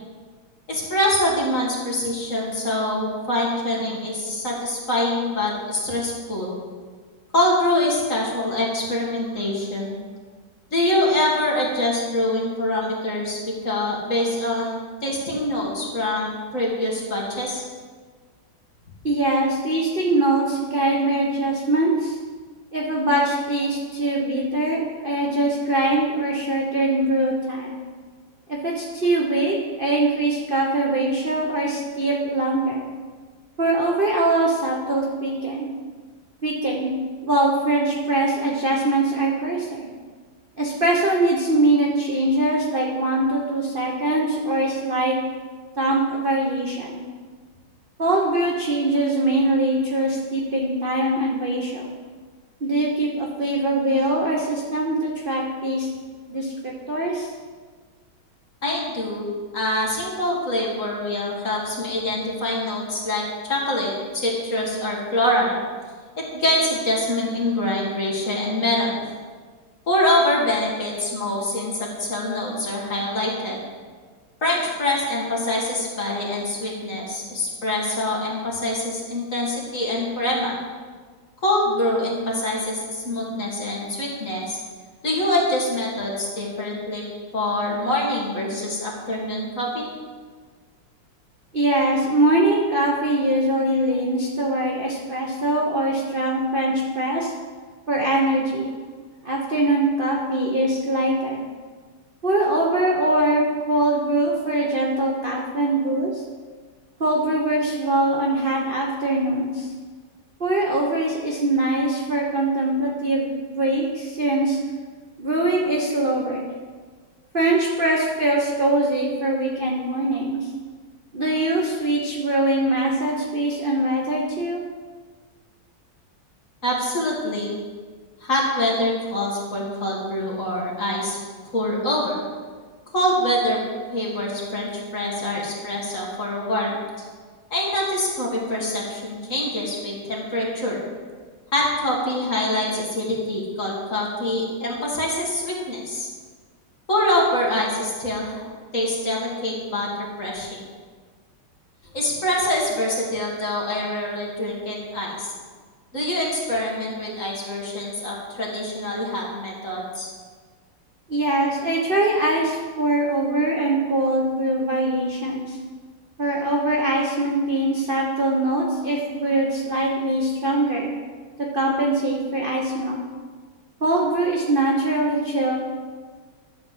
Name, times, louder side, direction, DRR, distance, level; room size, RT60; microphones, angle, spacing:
voice 1, 0.7-6.5 7.3-10.0 10.7-17.6 58.6-59.2 59.5-65.6 66.2-68.9 69.9-73.6 74.4-80.6 81.4-84.6 85.0-87.0 87.3-89.9 126.6-127.5 128.2-131.2 131.5-132.2 132.9-133.6 133.9-136.8 137.5-140.8 141.5-146.1 146.9-150.7 151.9-155.3 155.9-160.1, left 1 dB, 40° left, -3 dB, 2.1 m, -24 dB
voice 2, 19.0-22.2 22.7-27.7 28.5-32.9 33.6-35.8 36.4-36.9 37.2-39.9 40.6-45.2 45.8-47.0 48.0-51.9 52.6-55.9 56.3-57.3 91.5-97.3 97.9-98.7 99.2-101.4 102.2-106.2 107.0-109.7 110.4-114.6 115.2-116.4 117.3-120.5 121.1-124.6 161.1-165.6 166.2-170.9 171.4-173.1 173.8-175.6, right 1 dB, 40° right, -2 dB, 0.8 m, -22 dB
11.0 x 4.2 x 7.3 m, 1.5 s
omnidirectional pair, 2.2 m